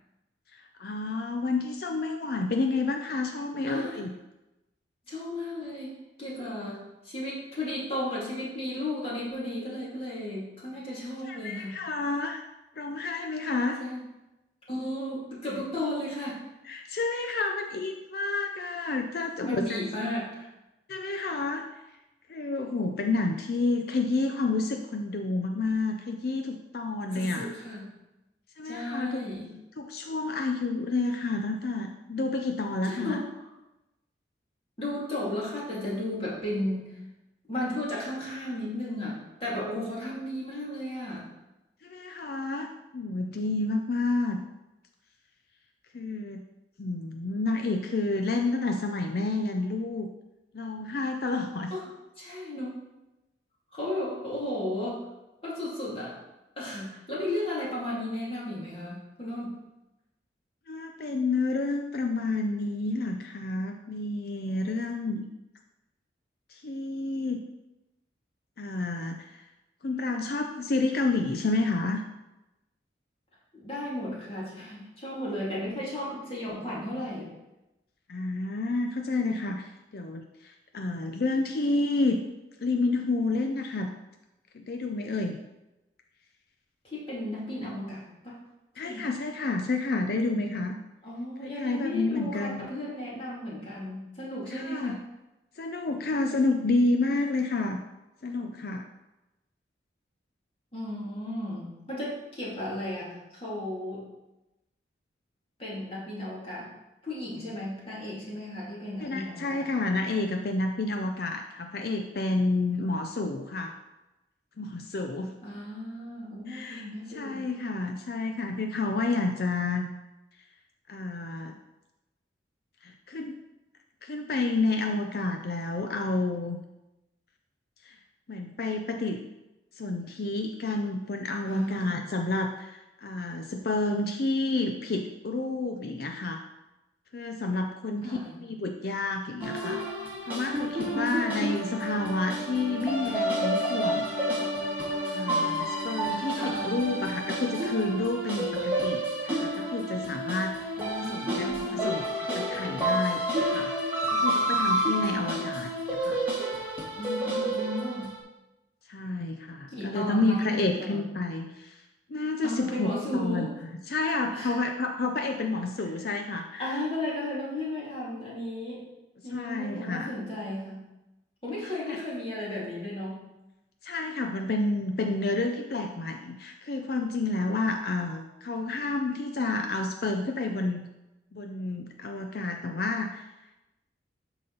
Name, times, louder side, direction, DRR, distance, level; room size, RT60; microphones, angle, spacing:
voice 1, 0.5-4.1 11.2-12.4 12.8-13.8 16.6-19.8 20.9-21.6 22.3-27.5 28.6-29.2 29.8-33.2 41.8-44.4 45.9-46.4 46.8-50.1 50.5-51.7 60.7-65.2 66.5-67.4 68.6-69.5 69.8-72.0 78.1-82.2 82.6-83.9 84.5-85.4 88.8-90.8 91.4-92.7 94.5-95.0 95.6-97.8 98.2-98.8 109.0-113.8 114.6-115.3 116.5-119.9 120.9-121.5 122.8-123.4 124.0-126.6 127.8-128.0 128.3-129.2 129.7-136.4 137.1-139.8 140.3-144.0 145.1-150.7 151.0-153.7 154.1-156.2 158.9-161.8 162.1-163.5 163.9-166.8 169.2-170.1 171.9-172.0 173.8-180.9 181.3-183.3, left 3 dB, 55° left, 4 dB, 0.5 m, -30 dB
voice 2, 3.6-4.1 5.1-5.9 6.2-11.8 13.8-14.0 14.7-16.5 19.4-20.5 27.1-27.9 28.6-29.6 32.8-33.3 34.8-37.0 37.5-41.3 51.7-51.8 52.2-52.7 53.7-55.0 55.4-56.2 56.6-59.6 73.5-77.3 86.8-88.4 88.8-89.1 91.0-95.0 100.7-104.0 105.6-106.7 107.0-109.7 115.4-117.5 131.4-132.0 138.0-138.4 140.8-141.5 146.4-146.8 150.8-151.9 157.0-158.1 159.7-161.1 162.4-163.5 164.3-164.6 165.8-165.9 166.6-168.8 169.2-170.8 171.4-173.2, left 1 dB, 30° left, -6 dB, 2.4 m, -34 dB
sound 1, 139.4-158.2, right 1 dB, 10° right, 1.5 m, -29 dB
12.0 x 4.1 x 3.9 m, 0.98 s
head